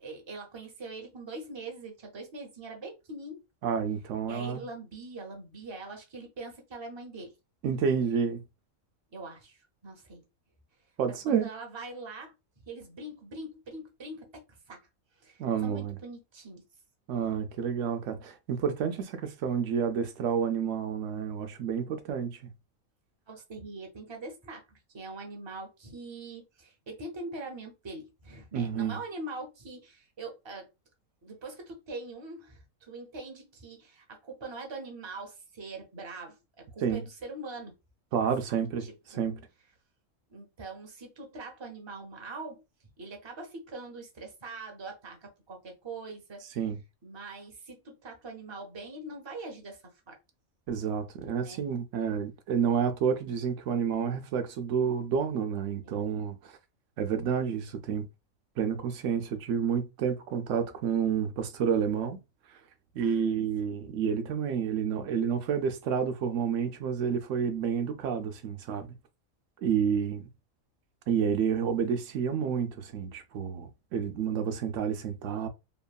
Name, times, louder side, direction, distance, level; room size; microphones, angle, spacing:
voice 1, 0.0-3.4 4.3-7.3 9.1-10.3 11.2-12.3 12.6-14.9 15.2-16.6 23.3-30.7 31.2-37.7 38.5-39.3 40.3-42.6 43.0-46.4 47.0-50.2 51.4-51.6 55.8-56.0 63.0-63.4, right 2 dB, 30° right, 0.6 m, -43 dB
voice 2, 3.6-4.7 7.6-8.4 11.0-11.5 15.4-15.9 17.1-22.5 28.5-29.0 36.8-37.0 38.1-38.9 39.2-39.4 46.6-46.8 50.7-56.6 57.0-58.1 58.6-62.2 62.9-68.9 69.6-70.3 71.1-75.5, right 7 dB, 70° right, 0.9 m, -29 dB
3.0 x 2.5 x 2.3 m
omnidirectional pair, 1.5 m